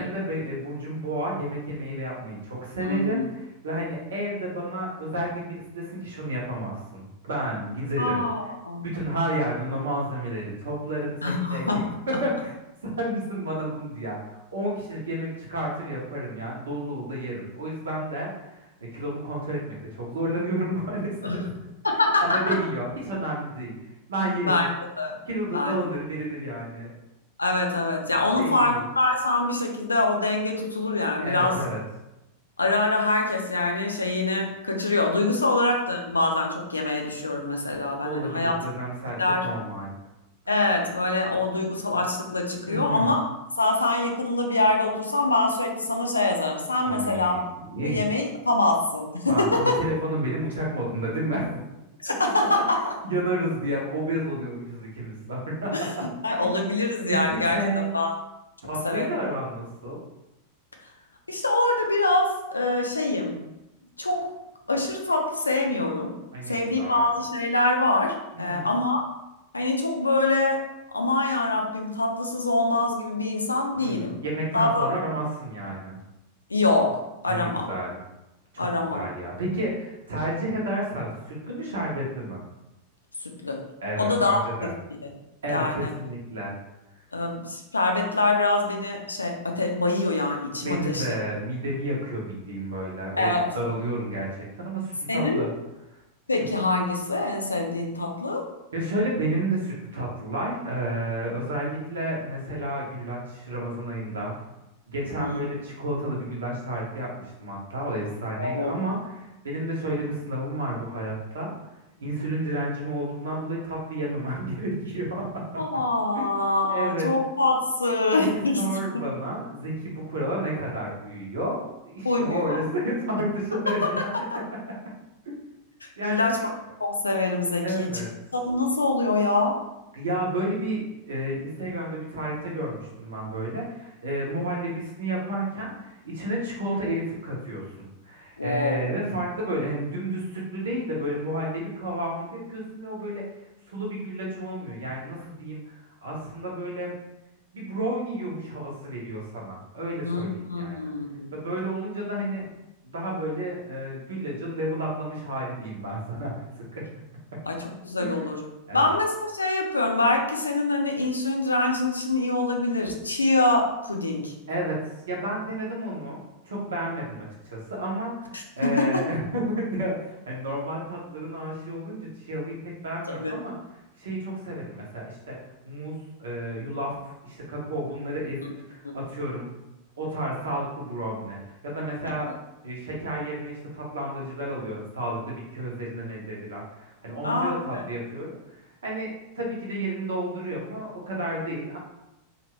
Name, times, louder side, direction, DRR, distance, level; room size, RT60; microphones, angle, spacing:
voice 1, 0.0-8.2 8.8-11.8 12.1-12.5 12.8-18.6 18.9-21.4 22.2-23.7 24.1-24.6 25.3-26.9 28.3-28.8 31.2-31.8 35.4-35.6 38.0-40.0 42.6-43.1 46.8-47.4 47.7-48.0 49.3-51.6 53.0-55.9 57.1-57.9 58.7-60.0 66.3-67.1 68.3-68.7 73.7-76.0 77.2-78.0 78.5-82.4 83.8-84.7 85.4-86.5 90.6-95.5 96.4-96.5 98.7-104.4 104.9-111.5 112.0-115.4 116.1-116.3 116.7-117.1 118.6-124.2 125.2-125.3 126.0-126.4 127.6-128.1 129.9-137.6 138.0-143.2 143.7-146.9 147.5-150.9 151.3-152.4 152.8-156.5 156.7-156.8 158.0-158.3 158.7-158.9 164.5-164.8 165.1-173.5 174.0-175.4 175.6-179.5 180.0-182.3 182.6-191.8, right 1 dB, 65° right, -3 dB, 0.9 m, -31 dB
voice 2, 2.8-3.2 8.0-8.9 11.2-11.8 21.2-21.4 21.8-22.6 24.4-24.7 25.0-25.2 25.5-25.8 27.4-31.6 32.6-38.5 39.2-39.5 40.5-43.2 43.6-47.3 47.8-49.7 52.0-52.9 55.7-58.1 58.8-59.1 61.3-63.4 64.0-64.3 64.7-66.1 66.5-69.0 69.5-70.6 70.9-74.1 74.5-75.0 76.5-77.7 78.6-79.0 83.4-83.6 84.0-84.4 85.0-85.1 85.5-85.9 87.1-91.0 93.2-93.5 95.1-95.5 96.3-98.4 105.2-105.4 108.4-108.7 115.6-118.7 118.9-119.0 122.0-122.6 125.8-126.4 126.8-127.9 128.3-129.6 138.4-138.9 150.0-151.3 157.4-157.6 157.8-158.4 158.7-164.3 168.3-169.0 173.1-173.4 187.2-187.8, left 2 dB, 80° left, 2 dB, 0.4 m, -24 dB
2.7 x 2.4 x 3.1 m, 0.93 s
figure-of-eight pair, 90°, 0 cm